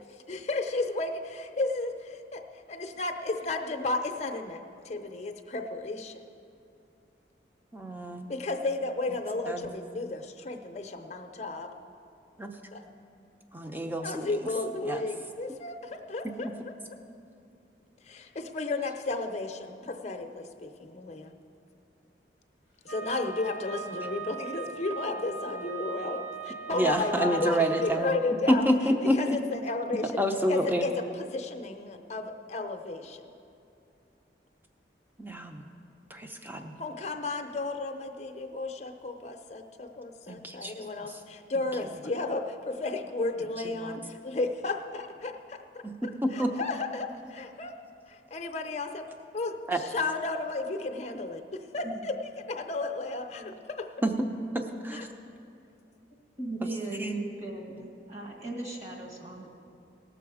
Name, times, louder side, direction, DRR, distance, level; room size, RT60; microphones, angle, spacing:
voice 1, 0.3-2.4 2.7-6.2 8.3-11.7 12.7-12.8 14.0-16.7 18.0-21.3 22.8-30.2 30.5-33.2 36.8-45.6 46.0-47.7 48.1-49.1 49.3-53.9 54.9-55.0, left 3 dB, 40° left, 5 dB, 0.7 m, -33 dB
voice 2, 7.7-8.3 9.5-9.7 12.4-12.5 13.5-14.3 14.8-15.0 16.4-16.5 26.7-28.1 28.5-29.4 30.2-30.9 35.2-35.6 36.1-36.7 40.3-40.7 43.8-44.0 45.8-46.5 49.7-49.8 54.0-54.3 54.5-55.0 57.0-57.2, equal, 10° right, 4 dB, 0.7 m, -28 dB
Wind instrument woodwind instrument, 22.9-28.0, right 5 dB, 85° right, 2.8 m, -39 dB
voice 3, 56.4-59.5, right 2 dB, 40° right, -2 dB, 1.9 m, -38 dB
18.5 x 6.9 x 4.8 m, 2.6 s
head